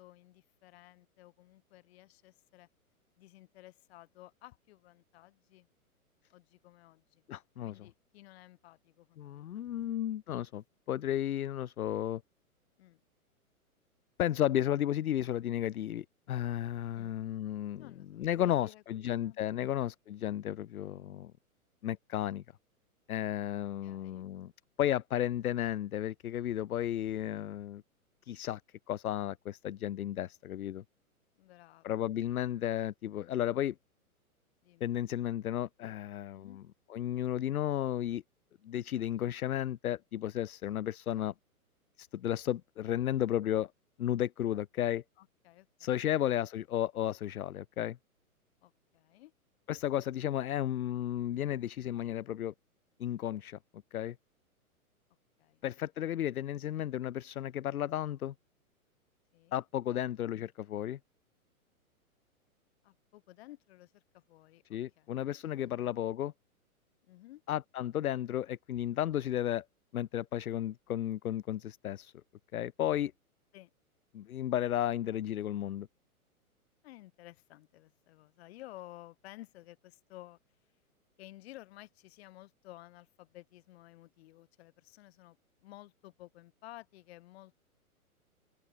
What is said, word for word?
indifferente o comunque riesce a essere disinteressato, ha più vantaggi, oggi come oggi. No, non lo so. Quindi chi non è empatico fondamentalmente. Mhmm, non lo so, potrei non lo so Mh. penso abbia i suoi lati positivi e i suoi lati negativi. Mh. Non lo Ehm, so, ne devo dire conosco questa gente ne conosco gente proprio meccanica. Okay. Ehm, poi apparentemente, perché capito, poi, ehm, chissà che cosa ha questa gente in testa, capito? Bravo. Probabilmente tipo allora poi Dimmi. tendenzialmente, no, Mh-mh. ehm, ognuno di noi decide inconsciamente, tipo se essere una persona sto te la sto rendendo proprio nuda e cruda, okay, Okay, okay. socievole aso o o asociale, okay? Okay. Questa cosa diciamo è un viene decisa in maniera proprio inconscia, okay? Okay. Per fartelo capire tendenzialmente una persona che parla tanto Sì. ha poco dentro e lo cerca fuori. Ha poco dentro e lo cerca fuori, Sì, una okay. persona che parla poco Mh-mh. ha tanto dentro e quindi intanto si deve mettere a pace con con con con se stesso, okay, poi Sì. mhmm, imparerà a interagire col mondo. È interessante questa cosa. Io penso che questo che in giro ormai ci sia molto analfabetismo emotivo, cioè le persone sono molto poco empatiche, mol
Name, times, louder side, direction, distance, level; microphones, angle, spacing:
voice 1, 0.0-2.7 3.2-5.7 6.3-7.2 7.7-9.9 12.8-13.0 16.9-17.2 17.7-19.7 23.8-24.3 31.4-32.0 34.6-35.0 36.3-36.6 45.2-45.9 48.6-49.3 55.4-55.6 59.3-59.6 62.8-65.1 65.7-65.8 67.0-67.4 73.5-73.7 76.8-80.4 81.2-85.4 85.6-87.5, left 17 dB, 45° left, 5.4 m, -54 dB
voice 2, 7.3-7.9 9.2-12.2 14.2-21.3 21.8-22.4 23.1-24.5 24.8-27.8 28.2-28.6 28.9-30.8 31.8-33.8 34.8-36.6 36.9-38.2 38.6-41.3 42.0-43.7 44.0-45.0 45.8-48.0 49.7-52.5 53.0-53.6 53.9-54.2 55.6-58.3 59.5-61.0 64.7-66.3 67.5-69.6 69.9-72.1 72.5-73.1 74.1-75.9, left 11 dB, 75° left, 0.6 m, -33 dB
figure-of-eight pair, 120°, 44 cm